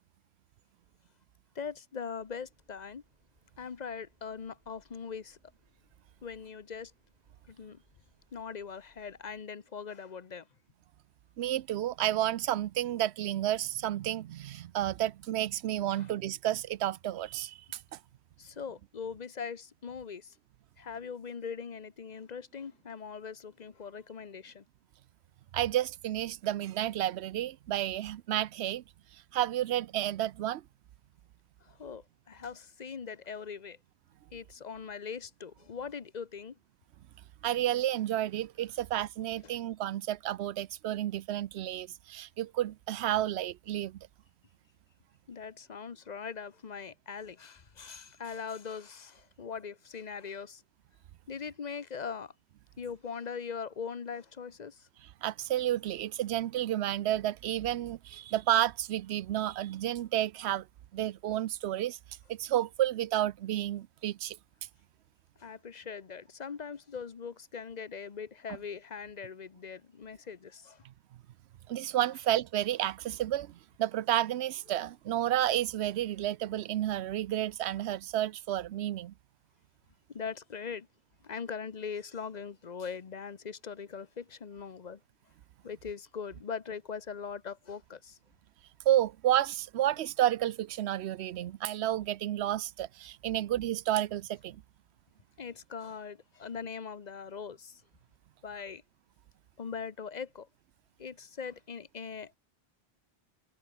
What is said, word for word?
That's the best kind. I'm tired uh, n- of movies when you just mm, nod your head and then forget about them. Me too. I want something that lingers, something uh, that makes me want to discuss it afterwards. So, uh, besides movies, have you been reading anything interesting? I'm always looking for recommendation. I just finished The Midnight Library by Matt Haig. Have you read uh, that one? Oh, I have seen that everywhere. It's on my list too. What did you think? I really enjoyed it. It's a fascinating concept about exploring different lives you could have li- lived. That sounds right up my alley. I love those what if scenarios. Did it make uh, you ponder your own life choices? Absolutely. It's a gentle reminder that even the paths we did not didn't take have their own stories. It's hopeful without being preachy. I appreciate that. Sometimes those books can get a bit heavy handed with their messages. This one felt very accessible. The protagonist, uh, Nora, is very relatable in her regrets and her search for meaning. That's great. I'm currently slogging through a dance historical fiction novel, which is good but requires a lot of focus. Oh, what's, what historical fiction are you reading? I love getting lost in a good historical setting. It's called uh, The Name of the Rose by Umberto Eco. It's set in a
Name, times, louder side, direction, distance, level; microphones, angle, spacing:
voice 1, 1.5-3.0 3.6-5.4 6.2-6.9 7.5-7.8 8.3-10.5 15.9-16.1 18.4-20.4 20.8-24.6 31.6-33.8 34.3-36.6 45.3-50.6 51.3-52.3 52.8-54.9 65.4-70.8 80.1-80.9 81.2-85.0 85.6-88.2 95.4-97.8 98.4-98.8 99.6-100.5 101.0-102.3, left 6 dB, 45° left, 1.0 m, -41 dB
sound 1, 2.2-9.4, right 1 dB, 40° right, 6.3 m, -69 dB
voice 2, 11.4-18.0 25.5-28.8 29.1-30.6 37.4-44.0 55.2-60.7 60.9-62.0 62.3-64.4 71.7-79.1 88.9-94.6, right 12 dB, 80° right, 0.8 m, -31 dB
omnidirectional pair, 1.1 m